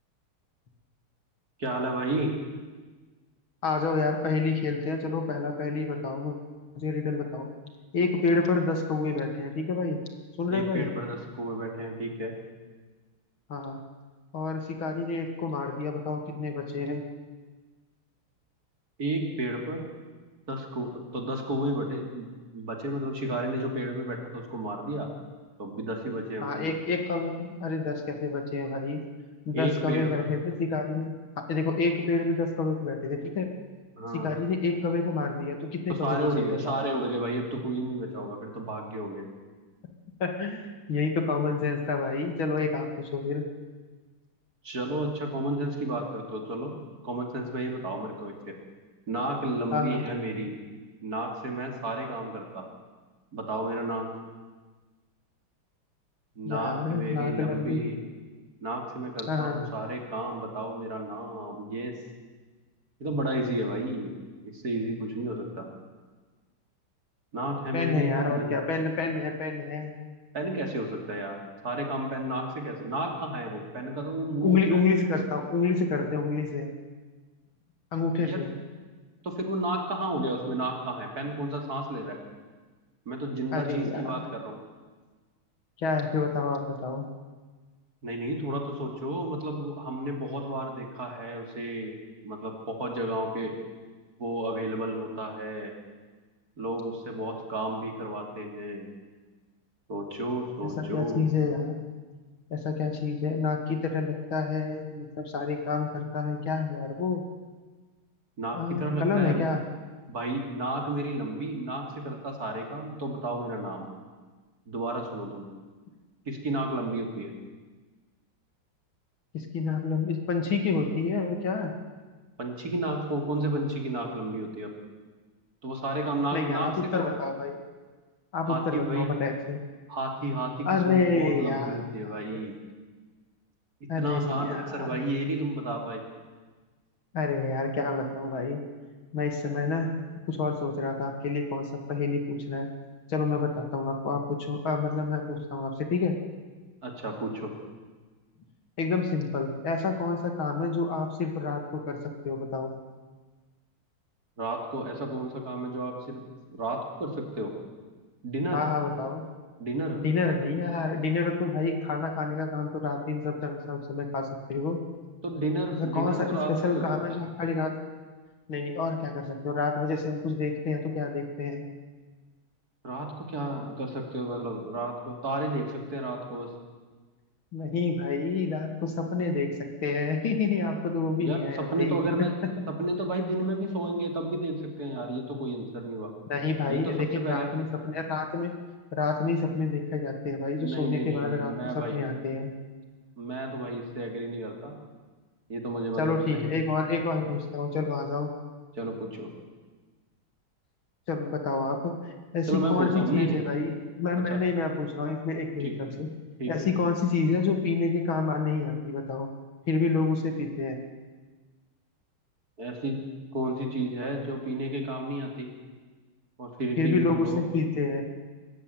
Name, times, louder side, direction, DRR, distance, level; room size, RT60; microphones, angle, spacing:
voice 1, 1.6-2.3 10.5-12.4 19.0-19.9 20.5-22.3 22.5-25.1 25.6-26.6 29.5-30.3 34.0-34.3 36.0-39.3 44.6-48.6 49.1-50.5 51.0-52.7 53.3-54.1 56.4-58.0 58.6-61.9 63.0-64.1 64.5-65.7 67.3-68.5 70.3-74.8 78.2-78.4 79.2-82.2 83.1-84.6 88.0-92.0 92.2-93.5 94.2-95.7 96.6-98.9 99.9-101.3 108.4-109.4 110.1-113.9 114.7-115.5 116.3-117.3 122.4-124.7 125.6-127.1 128.5-129.1 129.9-132.6 134.0-136.0 146.8-147.5 154.4-156.2 156.5-157.5 158.2-158.6 159.6-160.0 165.2-166.9 172.8-176.5 181.2-182.4 182.7-186.1 186.7-187.5 190.6-192.0 193.2-194.7 195.5-196.5 198.8-199.3 202.5-203.4 204.3-204.4 205.6-205.7 206.4-206.5 212.6-213.0 213.3-215.5 216.4-217.4, right 1 dB, 45° right, 2 dB, 3.3 m, -32 dB
voice 2, 3.6-6.4 6.7-7.5 7.9-10.0 10.4-10.9 13.5-13.8 14.3-17.0 26.4-29.0 29.5-33.5 34.1-36.8 40.2-43.5 49.7-50.1 56.4-57.8 59.3-59.6 67.7-69.9 74.4-76.7 77.9-78.5 83.5-84.2 85.8-87.1 100.8-101.8 102.5-107.2 108.5-109.6 119.3-121.7 126.3-127.6 128.3-129.6 130.7-132.4 133.9-134.9 137.1-138.6 139.1-139.9 140.3-142.7 143.1-146.1 148.8-152.0 152.2-152.7 158.5-159.3 160.0-164.8 165.7-167.7 168.5-171.6 177.5-182.3 186.3-188.5 188.9-192.5 196.0-198.3 201.1-206.1 206.5-209.3 209.7-210.8 216.8-218.0, left 4 dB, 65° left, 4 dB, 3.0 m, -28 dB
24.0 x 14.0 x 9.4 m, 1.3 s
omnidirectional pair, 2.4 m